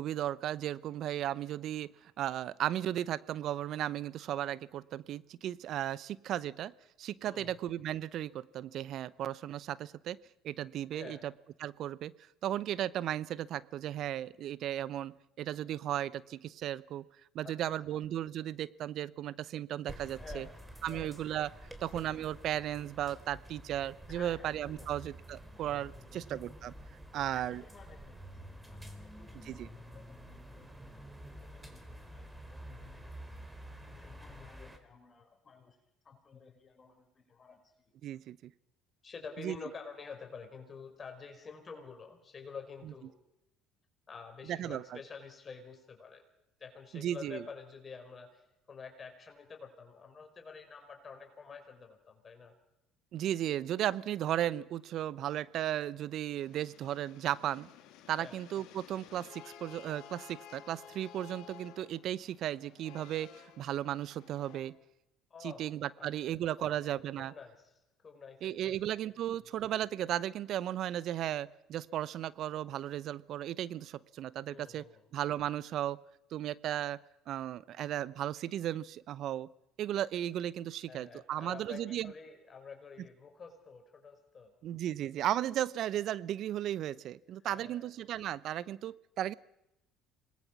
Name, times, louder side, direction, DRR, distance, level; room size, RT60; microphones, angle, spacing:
voice 1, 0.0-6.7 7.0-10.2 10.4-11.3 11.6-12.1 12.4-17.0 17.3-20.5 20.8-21.5 21.8-26.7 27.1-27.6 29.4-29.7 38.0-38.5 39.4-39.6 44.5-45.0 46.9-47.4 53.1-57.7 58.1-64.7 65.4-67.3 68.4-74.9 75.1-76.0 76.3-77.0 77.3-79.5 79.8-82.1 84.6-89.3, right 12 dB, 55° right, 19 dB, 0.8 m, -35 dB
voice 2, 7.3-7.6 10.9-11.3 17.4-17.7 20.2-20.6 20.9-21.1 24.1-25.0 25.9-26.3 27.3-28.3 28.7-33.2 33.9-35.8 36.0-37.6 39.0-43.1 44.1-46.2 46.6-52.5 58.2-58.4 65.3-65.6 66.0-67.6 68.0-68.8 74.5-75.1 80.9-84.6 87.4-87.9, left 5 dB, 35° left, 5 dB, 5.0 m, -50 dB
sound 1, 19.9-34.8, right 1 dB, 10° right, 3.8 m, -49 dB
sound 2, 56.3-64.6, left 9 dB, 65° left, 3.0 m, -54 dB
26.5 x 20.0 x 6.0 m, 0.87 s
hypercardioid pair, 65°, 0 cm